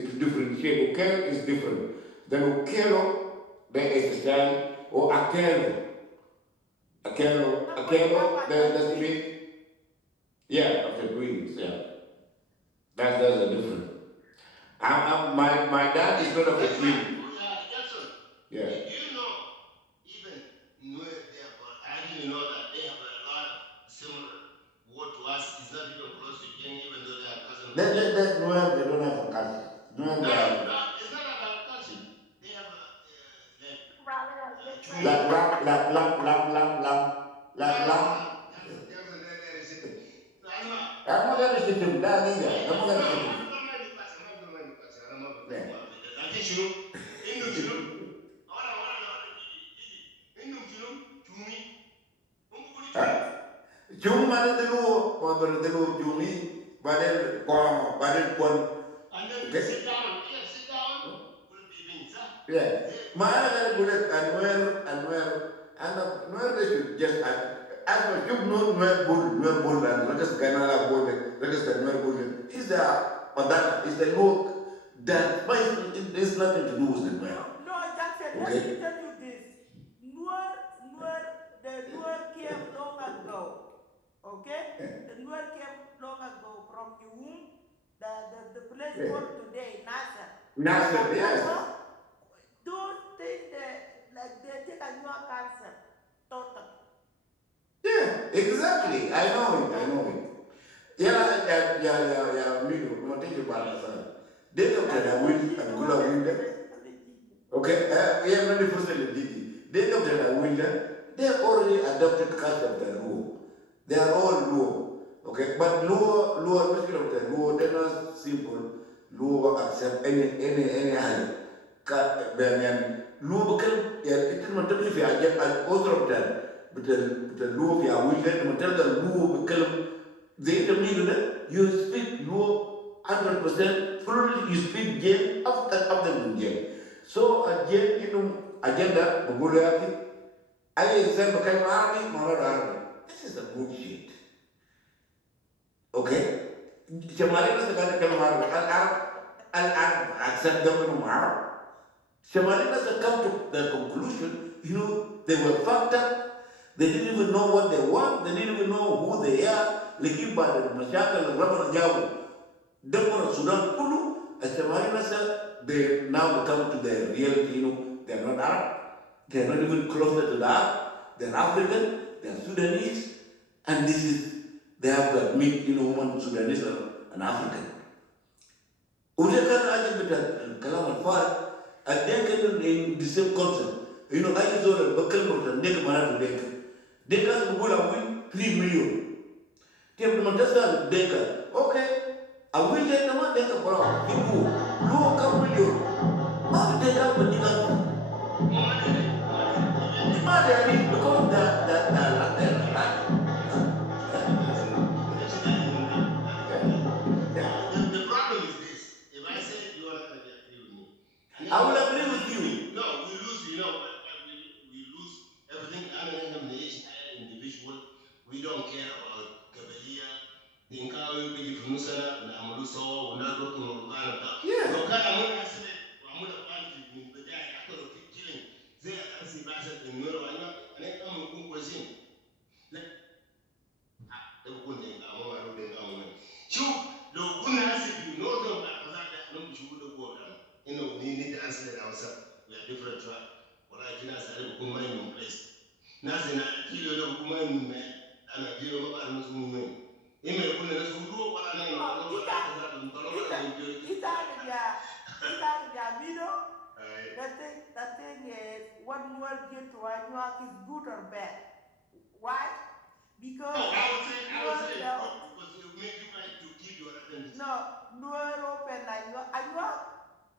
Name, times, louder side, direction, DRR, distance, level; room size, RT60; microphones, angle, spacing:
voice 1, 0.0-1.8 2.3-3.1 3.7-4.5 4.9-5.7 7.2-7.6 7.9-9.1 10.5-11.7 13.0-13.8 14.8-17.0 18.5-18.7 27.7-30.5 35.0-37.1 37.5-38.0 38.6-38.8 41.1-43.1 45.5-45.6 52.9-53.1 53.9-56.4 56.8-58.6 59.5-59.7 62.5-62.7 63.1-65.4 65.8-67.3 67.9-73.0 73.3-74.3 75.0-77.4 78.5-78.6 84.8-84.9 88.9-89.1 90.6-91.4 97.8-100.1 101.0-104.0 104.5-106.3 107.5-109.4 109.7-110.7 111.1-113.2 113.9-114.7 115.2-118.6 119.1-121.2 121.9-122.8 123.2-126.3 126.7-129.7 130.4-131.2 131.5-132.5 133.0-133.8 134.0-138.3 138.6-139.9 140.8-142.8 143.1-143.9 145.9-146.2 146.9-148.9 149.5-151.3 152.3-154.3 154.6-154.9 155.3-156.0 156.8-159.7 160.0-162.0 162.8-164.0 164.4-165.3 165.6-167.7 168.1-168.6 169.3-170.7 171.2-171.8 172.2-173.0 173.6-174.3 174.8-176.8 177.1-177.7 179.2-181.3 181.9-183.7 184.1-186.5 187.1-188.0 188.3-188.9 190.0-191.2 191.5-191.9 192.5-194.5 194.8-195.8 196.5-197.7 200.0-202.9 203.4-203.6 204.1-204.6 205.1-205.2 206.5-206.6 207.3-207.5 209.3-209.4 211.5-212.5 224.4-224.7, equal, 5° right, -6 dB, 1.1 m, -25 dB
voice 2, 7.7-9.2 11.1-11.5 14.3-14.4 34.0-35.6 77.3-79.4 80.0-83.6 84.2-84.7 85.0-87.5 88.0-90.3 90.8-91.7 92.3-95.7 96.3-96.6 98.8-98.9 99.7-100.0 104.9-107.4 148.1-148.5 251.7-252.5 253.1-253.4 253.8-254.8 255.3-256.5 257.2-261.4 262.1-262.6 263.2-263.7 264.3-265.1 267.3-269.8, left 1 dB, 10° left, 0 dB, 0.5 m, -37 dB
voice 3, 16.1-18.1 18.6-19.5 20.0-20.4 20.8-23.5 23.9-24.4 24.9-28.0 30.2-32.0 32.4-33.7 34.6-35.1 37.6-38.2 38.5-40.9 41.3-41.7 42.4-46.7 47.2-47.8 48.5-50.0 50.4-50.9 51.2-51.6 52.5-53.2 57.0-57.2 59.1-61.0 61.5-62.3 62.9-63.8 79.7-79.8 103.5-103.8 198.5-201.5 202.3-202.9 203.4-206.8 207.1-210.8 211.3-215.2 215.5-219.2 219.5-220.2 220.7-225.7 226.0-231.8 232.5-232.8 234.1-240.3 240.6-242.1 242.5-243.2 243.7-245.4 245.8-247.9 248.3-249.7 250.2-253.7 254.1-254.2 254.8-255.4 256.8-257.1 263.5-265.1 265.4-267.4, right 1 dB, 85° right, -9 dB, 1.0 m, -36 dB
sound 1, 193.8-207.8, equal, 55° left, 1.3 m, -27 dB
6.2 x 2.8 x 2.9 m, 1.1 s
head